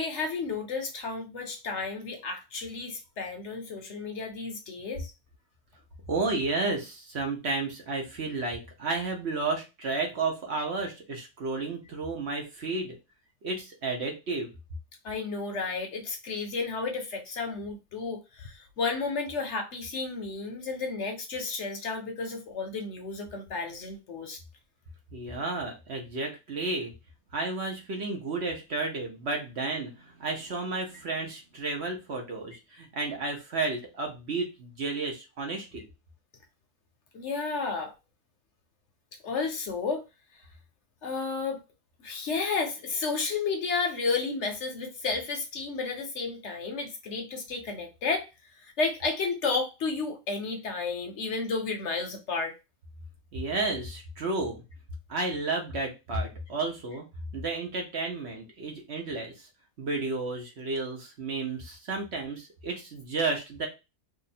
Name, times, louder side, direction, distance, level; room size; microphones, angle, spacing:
voice 1, 0.0-5.1 15.0-24.4 37.1-37.9 39.2-40.0 41.0-41.6 42.0-48.3 48.6-52.5, left 4 dB, 60° left, 0.9 m, -32 dB
voice 2, 6.1-13.0 13.4-14.5 25.1-26.9 27.3-35.9 53.3-54.6 55.1-57.1 57.3-59.3 59.8-63.7, right 3 dB, 55° right, 1.0 m, -32 dB
2.8 x 2.5 x 4.1 m
omnidirectional pair, 1.5 m